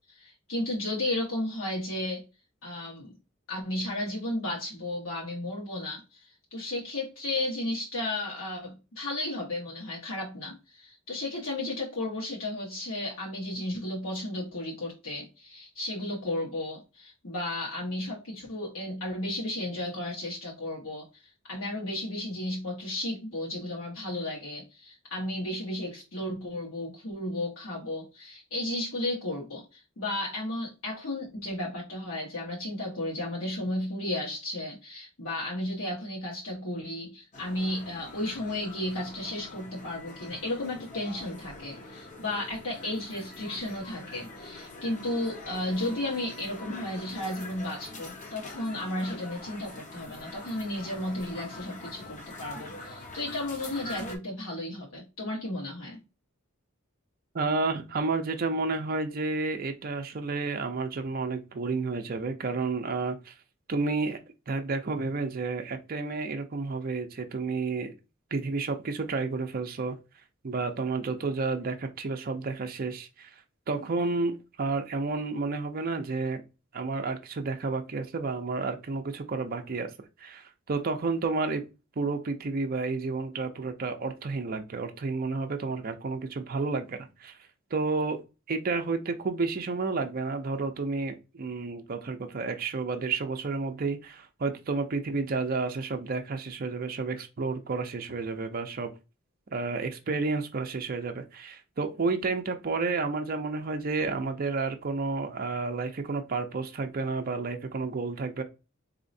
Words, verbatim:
কিন্তু যদি এরকম হয় যে আম, আমি সারা জীবন বাঁচবো বা আমি মরবো না, তো সেক্ষেত্রে জিনিসটা আহ, ভালোই হবে মনে হয়, খারাপ না। তো সেক্ষেত্রে আমি যেটা করব সেটা হচ্ছে আমি যে জিনিসগুলো পছন্দ করি করতে সেগুলো করব, বা আমি সবকিছু এন- আরো বেশি বেশি এনজয় করার চেষ্টা করব। আমি আরো বেশি বেশি জিনিসপত্র শিখবো যেগুলো আমার ভালো লাগে। আমি বেশি বেশি এক্সপ্লোর করব, ঘুরবো, খাবো, এই জিনিসগুলোই করব। বা এমন এখন যে ব্যাপারটা হয় যে আমরা চিন্তা করি যে আমাদের সময় ফুরিয়ে আসছে, বা আমি যদি এখন এই কাজটা করি আমি আহ, ওই সময়ে গিয়ে কাজটা শেষ করতে পারবো কিনা, এরকম একটা টেনশন থাকে, বা একটা এজ রেস্ট্রিকশনও থাকে। কিন্তু আহ, যদি আমি এরকম হয় যে সারা জীবন বাঁচবো, তখন আমার সেটা নিয়ে চিন্তা করতে হবে না, তখন আমি নিজের মতো রিল্যাক্সে সবকিছু করতে পারবো। তো এটা আমার মনে হয় যে একদিক দিয়ে ভালোই হবে। তোমার কি মনে হয়? আহ আমার যেটা মনে হয় যে এটা আসলে আমার জন্য অনেক বোরিং হয়ে যাবে, কারণ আহ, তুমি দে- দেখো ভেবে যে এক টাইমে এরকম হবে যে তুমি পৃথিবী সবকিছু ট্রাই করে ফেলছো, বা তোমার যত যা দেখার ছিল সব দেখা শেষ। তখন আর এমন মনে হবে না যে আমার আর কিছু দেখা বাকি আছে বা আমার আর কোনো কিছু করা বাকি আছে। তো তখন তোমার এই পুরো পৃথিবী বা এই জীবনটা পুরোটা অর্থহীন লাগবে, অর্থহীন মনে হবে, তোমার আর কোনো কিছু ভালো লাগবে না। তো এটা হইতে খুব বেশি সময়ও লাগবে না, ধরো তুমি উম কথার কথা একশো বা দেড়শো বছরের মধ্যেই হয়তো তোমার পৃথিবীর যা যা আছে সব দেখা শেষ হয়ে যাবে, সব এক্সপ্লোর করা শেষ হয়ে যাবে, বা সব এক্সপেরিয়েন্স করা শেষ হয়ে যাবে। তো ওই টাইমটা পরে আমার যা মনে হয় যে আমাদের আর কোনো লাইফে কোনো পারপোজ থাকবে না বা লাইফে কোনো গোল থাকবে না।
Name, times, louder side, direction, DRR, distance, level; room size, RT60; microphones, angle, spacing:
voice 1, 0.1-2.2 2.6-3.2 3.5-56.0, left 1 dB, 75° left, -4 dB, 1.2 m, -34 dB
sound 1, 37.3-54.2, left 2 dB, 35° left, 0.7 m, -44 dB
voice 2, 57.3-63.4 63.7-64.2 64.5-67.9 68.3-70.0 70.4-76.4 76.7-79.9 80.2-81.6 82.0-88.2 88.5-98.9 99.5-108.4, right 3 dB, 45° right, 5 dB, 0.5 m, -31 dB
4.2 x 2.7 x 2.6 m, 0.28 s
head